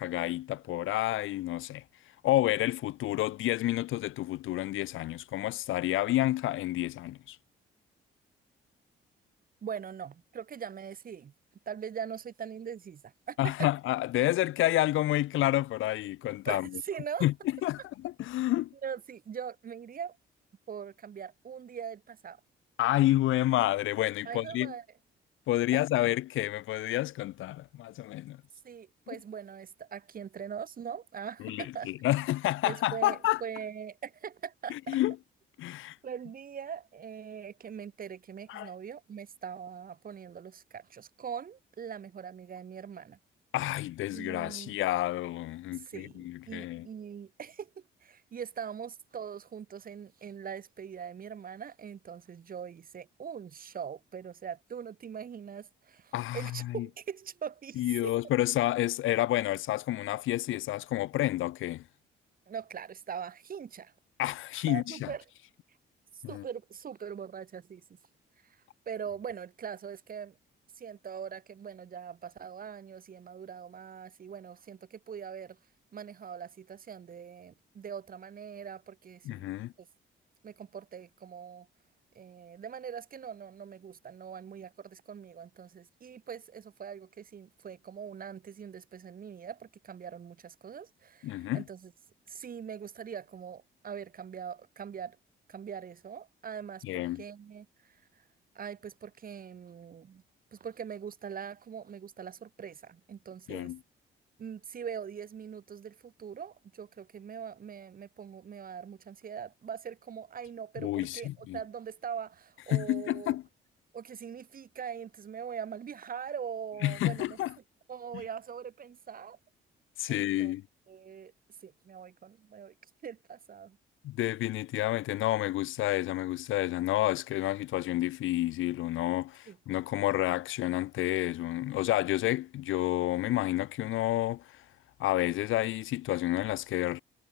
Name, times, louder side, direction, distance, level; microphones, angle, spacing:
voice 1, 0.0-1.8 2.2-7.4 13.4-16.8 17.2-17.3 17.6-18.7 22.8-24.7 25.5-28.4 31.4-33.4 34.7-35.1 35.6-36.0 38.5-38.7 43.5-46.9 56.1-56.9 57.8-61.8 64.2-65.1 66.2-66.4 79.2-79.7 91.2-91.6 96.8-97.2 103.5-103.8 110.8-111.6 112.7-113.4 116.8-117.5 118.1-118.2 120.0-120.6 124.0-134.4 135.0-137.0, left 15 dB, 85° left, 1.2 m, -29 dB
voice 2, 9.6-11.3 11.7-13.7 16.5-17.3 18.8-20.2 20.7-22.4 24.2-24.8 25.7-25.8 28.6-31.9 32.6-35.0 36.0-43.2 44.1-44.7 45.7-47.7 48.0-58.1 62.5-63.9 64.7-65.2 66.3-67.8 68.9-70.3 70.8-75.6 75.9-79.5 79.8-79.9 80.4-81.7 82.1-91.9 92.3-95.2 95.5-97.7 98.5-100.2 100.5-103.7 104.4-113.4 113.9-117.4 117.9-119.4 120.1-120.5 120.9-121.3 121.6-122.7 123.0-123.8 129.5-129.6, right 7 dB, 45° right, 1.4 m, -42 dB
cardioid pair, 90°, 20 cm